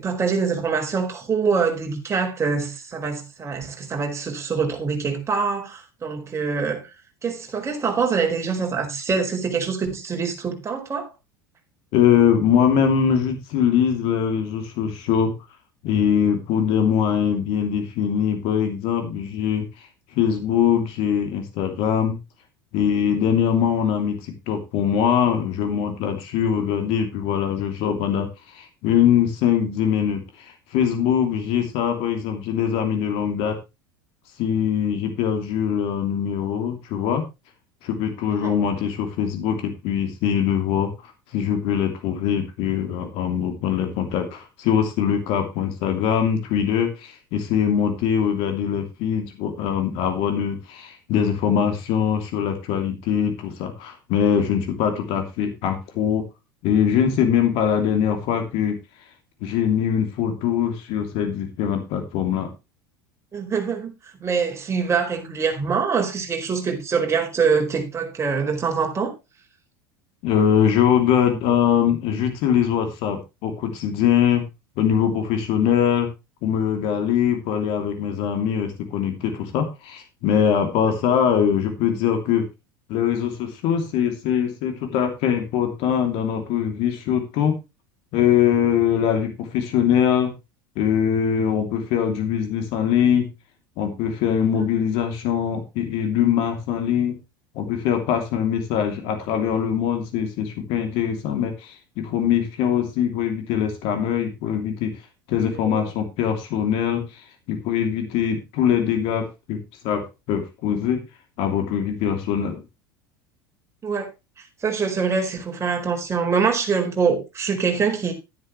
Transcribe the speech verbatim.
partager des informations trop, heu, délicates, heu, ça va ça va est-ce que ça va se se retrouver quelque part? Donc, heu, qu'est-ce qu'est-ce que tu en penses de l'intelligence artificielle? Est-ce que c'est quelque chose que tu utilises tout le temps, toi? Euh, moi-même, j'utilise les réseaux sociaux et pour des moyens bien définis. Par exemple, j'ai Facebook, j'ai Instagram et dernièrement, on a mis TikTok pour moi. Je monte là-dessus, regardez, et puis voilà, je sors pendant une cinq dix minutes. Facebook, j'ai ça, par exemple, j'ai des amis de longue date. Si j'ai perdu leur numéro, tu vois, je peux toujours monter sur Facebook et puis essayer de voir si je peux les trouver et puis euh, euh, reprendre les contacts. C'est aussi le cas pour Instagram, Twitter. Essayer de monter, regarder les feeds pour euh, avoir de, des informations sur l'actualité, tout ça. Mais je ne suis pas tout à fait accro. Et je ne sais même pas la dernière fois que j'ai mis une photo sur ces différentes plateformes-là. Mais tu y vas régulièrement? Est-ce que c'est quelque chose que tu regardes, heu, TikTok, heu, de temps en temps? Euh, je regarde, euh, j'utilise WhatsApp au quotidien, au niveau professionnel, pour me regarder, parler avec mes amis, rester connecté, tout ça. Mais à part ça, euh, je peux dire que les réseaux sociaux, c'est, c'est, c'est tout à fait important dans notre vie, surtout euh, la vie professionnelle. Euh, on peut faire du business en ligne, on peut faire une mobilisation et, et de masse en ligne. On peut faire passer un message à travers le monde, c'est c'est super intéressant, mais il faut méfier aussi, il faut éviter les scammers, il faut éviter des informations personnelles, il faut éviter tous les dégâts que ça peut causer à votre vie personnelle. Ouais, ça, je c'est vrai, il faut faire attention. Mais moi, je suis pour je suis quelqu'un qui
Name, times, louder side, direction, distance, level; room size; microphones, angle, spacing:
voice 1, 0.0-6.8 7.2-11.1 38.3-38.6 63.3-63.9 64.2-69.1 105.5-105.9 113.8-114.1 114.6-118.1, right 5 dB, 25° right, 4.8 m, -24 dB
voice 2, 11.9-15.3 15.8-19.7 20.1-22.2 22.7-33.6 34.4-37.2 37.8-40.9 41.3-56.2 56.6-58.8 59.4-62.5 70.2-74.4 74.8-76.1 76.4-82.5 82.9-87.6 88.1-90.3 90.8-93.3 93.8-97.2 97.5-105.0 105.3-111.0 111.4-112.6, left 8 dB, 55° left, 2.9 m, -22 dB
12.5 x 10.5 x 3.2 m
hypercardioid pair, 80°, 12 cm